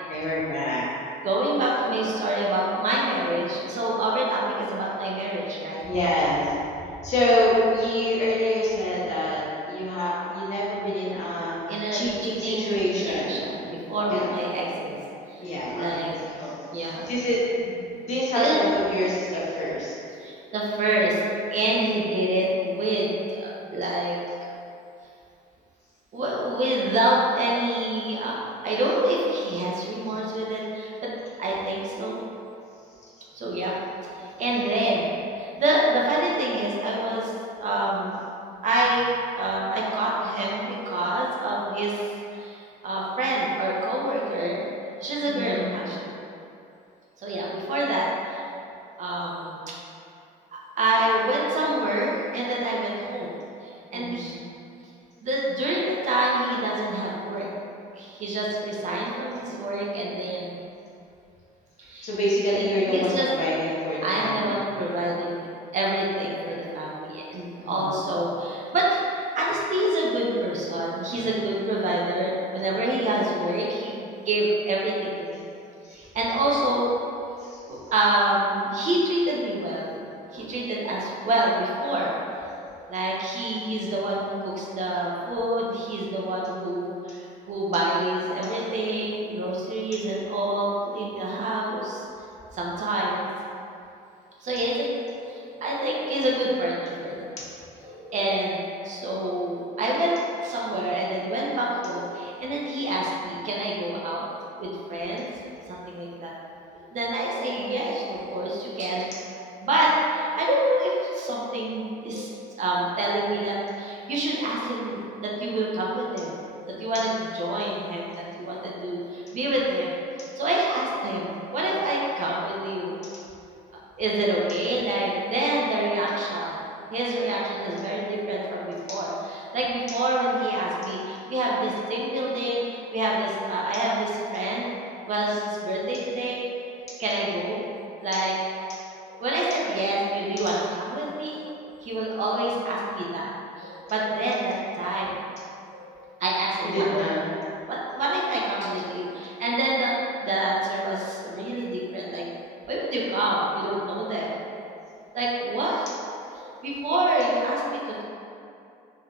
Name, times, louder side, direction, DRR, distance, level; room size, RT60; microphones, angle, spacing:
voice 1, 0.1-0.9 5.8-6.5 6.8-11.6 11.9-13.5 14.1-14.3 15.4-16.1 16.4-16.6 17.1-20.0 45.3-45.7 53.9-54.3 62.0-64.6 66.5-66.6 67.6-67.9 77.4-77.6 146.6-147.2, left 1 dB, 40° left, -7 dB, 0.9 m, -26 dB
voice 2, 1.2-5.8 11.7-15.0 15.3-16.1 16.7-17.1 18.3-18.6 20.2-21.2 21.5-24.2 26.1-28.4 28.6-31.1 31.4-32.2 33.3-33.7 34.1-37.3 37.6-38.2 38.6-44.6 44.9-46.1 47.2-48.4 49.0-49.6 50.8-53.3 53.6-54.4 55.2-57.5 58.0-60.6 61.8-62.1 62.5-63.3 64.0-65.5 65.7-75.4 75.9-76.9 77.2-77.3 77.7-80.0 80.3-82.2 82.6-92.0 92.5-93.3 94.4-94.9 95.2-97.1 97.8-104.2 104.6-106.3 106.7-109.1 109.6-120.0 120.4-123.0 124.0-126.6 126.9-134.8 135.1-136.7 137.0-137.6 138.0-138.3 139.1-141.5 141.8-143.3 143.6-145.2 145.7-145.9 146.2-146.9 147.7-152.4 152.7-154.4 155.1-155.9 156.4-158.1, right 1 dB, 45° right, -3 dB, 0.7 m, -27 dB
3.5 x 2.6 x 2.3 m, 2.6 s
cardioid pair, 110°, 17 cm